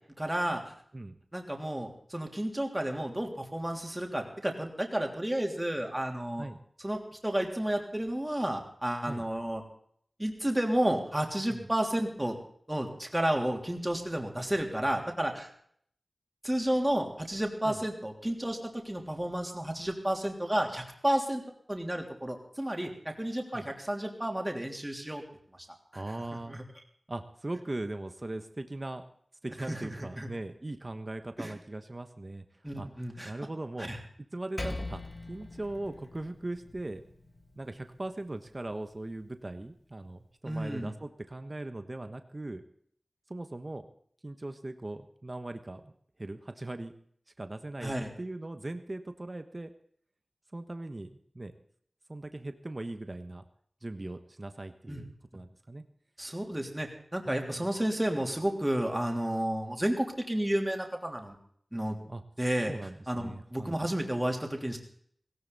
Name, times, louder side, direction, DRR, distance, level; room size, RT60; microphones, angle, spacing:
voice 1, 0.2-0.7 1.3-6.4 6.8-9.6 10.2-12.3 12.7-15.5 16.4-18.6 18.8-21.4 21.7-25.2 25.9-26.0 26.5-26.6 29.7-29.9 30.2-30.3 31.4-31.5 32.6-33.3 33.8-34.0 40.4-40.9 47.8-48.1 54.9-55.0 56.2-61.3 61.7-62.0 62.4-62.7 63.1-64.8, right 1 dB, 15° right, 2 dB, 3.3 m, -31 dB
voice 2, 25.9-26.6 27.1-29.0 29.4-32.4 32.7-32.9 33.2-33.9 34.3-35.0 35.3-37.0 37.6-42.6 43.3-43.9 44.2-45.9 46.2-46.9 47.4-49.7 50.5-51.5 52.1-53.4 53.8-55.8 57.3-57.7 62.1-62.2 62.7-63.8, right 2 dB, 35° right, 8 dB, 1.2 m, -39 dB
Percussion, 34.6-39.4, left 2 dB, 35° left, 1.9 m, -43 dB
17.5 x 17.5 x 4.1 m, 0.62 s
wide cardioid pair, 65°, 0 cm